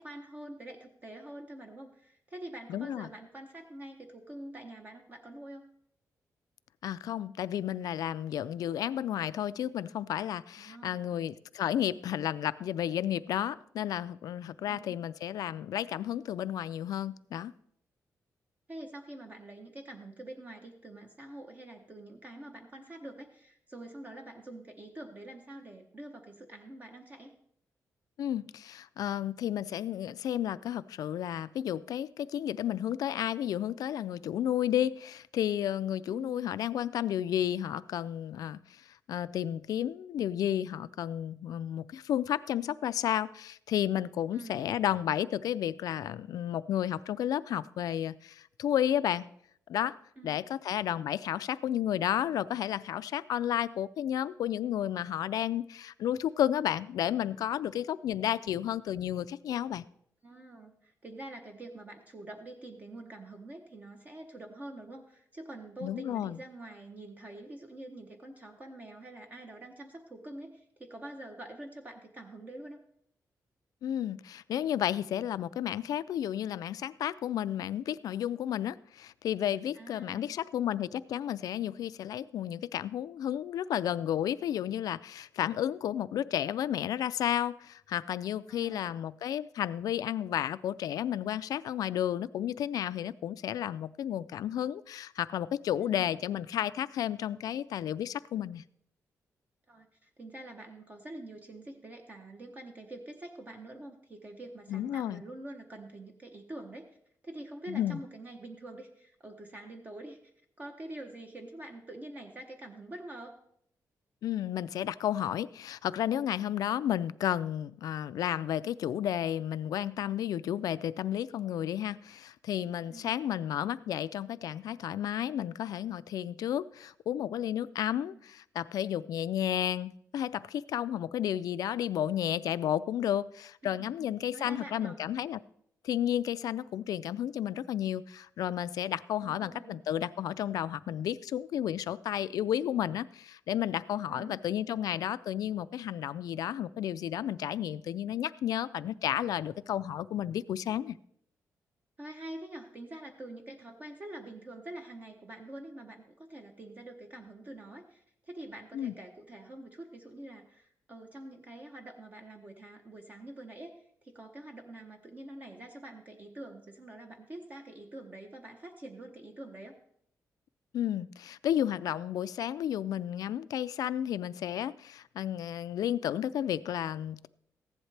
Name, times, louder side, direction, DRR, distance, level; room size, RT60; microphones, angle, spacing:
voice 1, 0.0-5.7 10.6-11.2 14.6-15.0 18.7-27.3 36.1-36.6 44.3-44.6 50.2-50.4 60.2-72.8 79.7-80.4 88.5-88.9 95.8-96.1 99.7-106.9 107.2-110.2 110.6-113.4 122.9-123.1 127.8-128.2 133.6-135.0 139.2-139.8 144.0-144.5 152.0-169.8, right 1 dB, 25° right, 4 dB, 0.8 m, -46 dB
voice 2, 2.7-3.1 6.8-17.5 28.2-49.3 49.7-50.0 50.2-59.8 65.8-66.4 73.8-98.6 104.7-105.2 107.7-108.0 114.2-135.4 135.8-151.0 158.7-158.9 170.7-177.3, left 11 dB, 80° left, 17 dB, 0.4 m, -32 dB
15.0 x 11.0 x 3.3 m, 0.69 s
wide cardioid pair, 170°, 6 cm